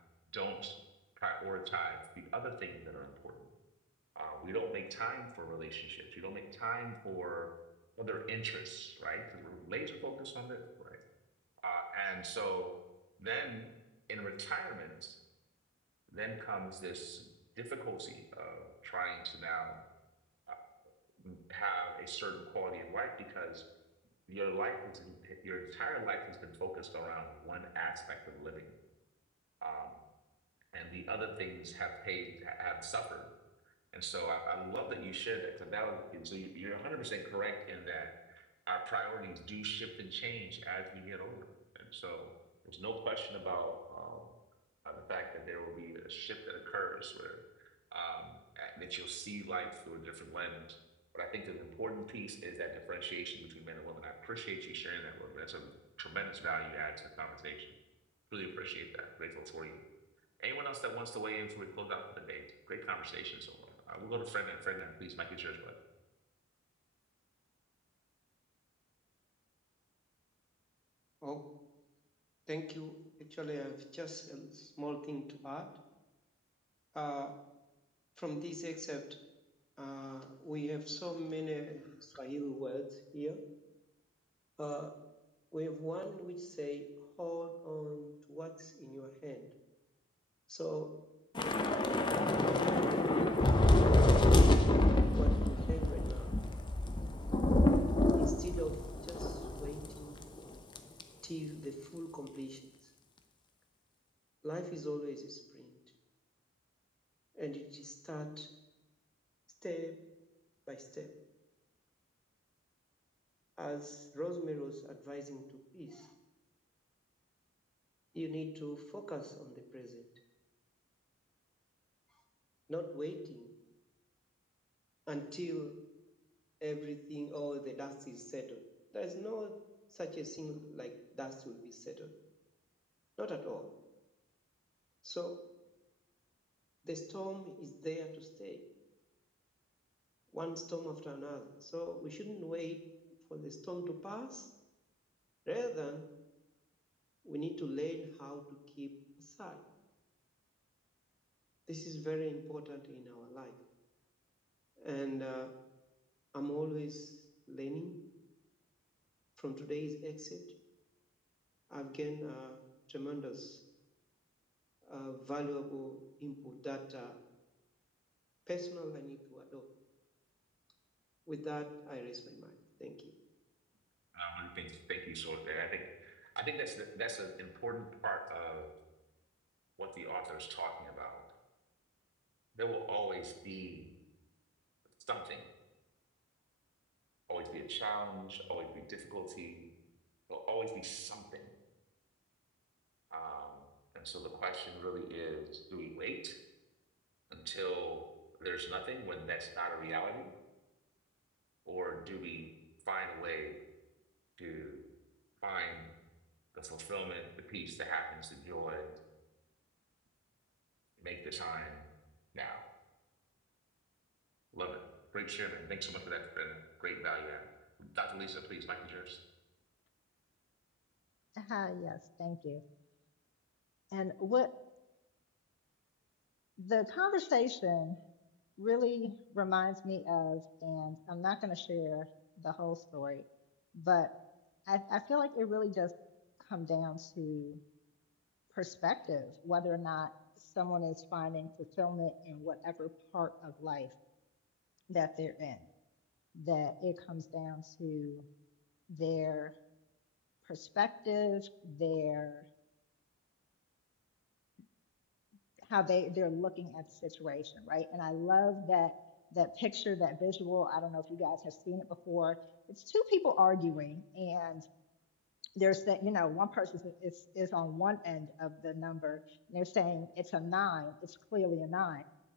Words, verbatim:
don't prioritize the other things that are important. Uh, we don't make time for relationships. We don't make time for other interests, right? Because we're laser focused on this, right? Uh, and so then in retirement, then comes this difficulty of trying to now uh, have a certain quality of life, because your life, is, your entire life has been focused around one aspect of living. Um, and the other things have paid, have suffered. And so I, I love that you shared that, because that was, so you're one hundred percent correct in that our priorities do shift and change as we get older. And so there's no question about um, uh, the fact that there will be a shift that occurs where um, that you'll see life through a different lens. But I think the important piece is that differentiation between men and women. I appreciate you sharing that with me. That's a tremendous value add to the conversation. Really appreciate that. Grateful for you. Anyone else that wants to weigh in before we close out for the day? Great conversation so far. Uh, we'll go to Ferdinand. Ferdinand, please, Mike is yours, bud. Oh, thank you. Actually, I have just a small thing to add. Uh, from this excerpt, uh, we have so many Swahili words here. Uh, we have one which say, hold on to what's in your hand. So, what you have right now, instead of just waiting till the full completions, life is always a sprint, and it is start step by step. As Rosemary was advising to peace, you need to focus on the present, not waiting until everything or the dust is settled. There is no such a thing like dust will be settled. Not at all. So the storm is there to stay. One storm after another. So we shouldn't wait for the storm to pass. Rather, we need to learn how to keep aside. This is very important in our life. And uh, I'm always learning from today's excerpt. I've gained uh, tremendous, uh, valuable input that uh, personally I need to adopt. With that, I raise my mind. Thank you. Um, thank, thank you, so I think I think that's the, that's an important part of what the author is talking about. There will always be something, always be a challenge, always be difficulty, there'll always be something. Um, and so the question really is, do we wait until there's nothing when that's not a reality? Or do we find a way to find the fulfillment, the peace, the happiness, the joy, make the time now? Love it. Great sharing. Thanks so much for that. It's been great value add. Doctor Lisa, please, Mike is yours. Uh, yes, thank you. And what the conversation really reminds me of, and I'm not going to share the whole story, but I, I feel like it really does come down to perspective, whether or not someone is finding fulfillment in whatever part of life that they're in, that it comes down to their perspective, their how they, they're looking at the situation, right? And I love that that picture, that visual. I don't know if you guys have seen it before. It's two people arguing, and there's that, you know, one person is, is on one end of the number, and they're saying it's a nine, it's clearly a nine.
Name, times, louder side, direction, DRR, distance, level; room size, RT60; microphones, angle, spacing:
voice 1, 0.3-0.8 1.2-3.5 4.1-7.5 8.0-11.0 11.6-12.7 13.2-13.7 14.1-15.2 16.1-17.3 17.6-19.8 20.5-20.6 21.2-23.6 24.3-28.7 29.6-30.0 30.7-33.3 33.9-41.4 41.9-42.3 42.6-44.2 44.8-50.8 51.1-55.7 56.0-57.6 58.3-59.8 60.4-65.7 174.1-178.7 179.8-181.2 182.5-183.9 185.1-185.4 187.3-189.7 190.3-191.5 193.1-193.7 193.9-196.4 197.3-198.0 198.4-200.3 201.7-202.5 202.9-203.5 204.4-204.8 205.4-205.9 206.5-208.9 211.0-211.8 212.3-212.6 214.5-214.8 215.1-217.5 217.8-219.2, right 3 dB, 55° right, 6 dB, 1.2 m, -41 dB
voice 2, 72.5-75.7 76.9-77.3 78.2-79.1 79.8-83.4 84.6-84.9 85.5-86.9 87.2-89.5 90.5-90.9 92.4-94.5 95.2-96.3 98.1-100.2 101.2-102.7 104.4-105.8 107.3-108.5 109.6-110.0 110.7-111.1 113.6-115.4 115.7-116.1 118.1-120.1 122.7-123.5 125.1-125.8 126.6-128.6 128.9-129.6 129.9-132.1 133.2-133.7 135.0-135.4 136.8-138.6 140.3-144.5 145.5-146.1 147.2-148.4 148.8-149.6 151.7-153.5 154.8-155.5 156.3-158.0 159.4-160.5 161.7-162.6 162.9-163.6 164.8-167.1 168.5-169.6 171.3-173.1, equal, 5° left, 4 dB, 1.1 m, -43 dB
Thunder / Rain, 91.4-99.9 100.2-100.4 100.8-101.0, left 1 dB, 25° left, 0.7 m, -28 dB
voice 3, 221.4-222.6 223.9-224.5 226.6-228.0 228.6-232.1 232.4-233.2 233.7-234.1 234.7-235.9 236.5-237.6 238.6-240.1 240.6-241.5 241.8-243.9 244.9-245.6 246.3-248.2 248.9-249.5 250.5-252.4 255.7-258.9 259.3-262.4 262.9-264.6 265.6-269.2 269.5-270.9 271.3-272.0, left 7 dB, 55° left, 19 dB, 0.3 m, -34 dB
7.7 x 7.0 x 8.1 m, 1.0 s
head